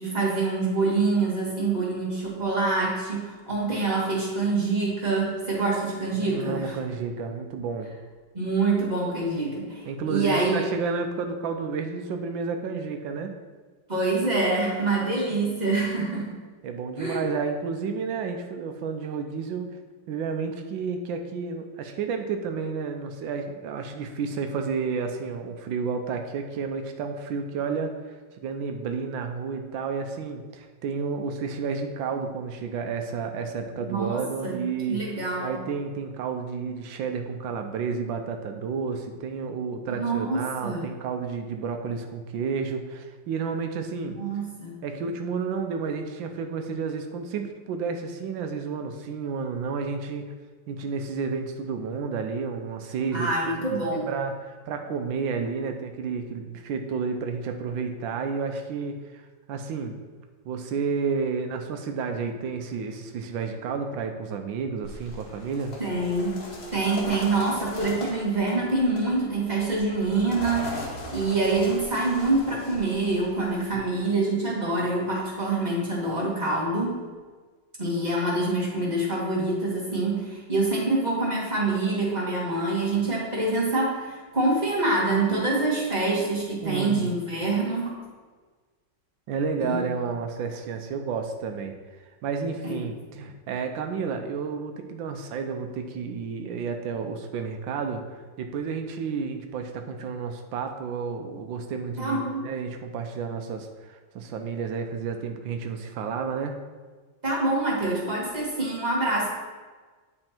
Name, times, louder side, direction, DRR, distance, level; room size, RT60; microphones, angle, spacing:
voice 1, 0.0-6.7 8.3-10.6 13.9-16.4 17.0-17.2 33.7-34.6 34.9-35.6 39.9-40.8 44.2-44.7 53.1-54.1 65.8-66.4 66.7-77.0 77.8-87.9 89.6-89.8 92.6-92.8 102.0-102.5 107.2-109.3, right 3 dB, 20° right, -6 dB, 1.8 m, -26 dB
voice 2, 6.2-7.9 9.9-13.3 16.6-19.8 20.1-35.0 35.4-44.2 44.8-50.3 50.7-53.5 53.9-59.2 59.5-60.0 60.4-65.7 86.6-87.2 89.3-106.6, right 5 dB, 80° right, 5 dB, 1.4 m, -31 dB
sound 1, 64.8-73.7, left 2 dB, 50° left, 1.8 m, -39 dB
9.7 x 4.4 x 4.4 m, 1.4 s
omnidirectional pair, 2.1 m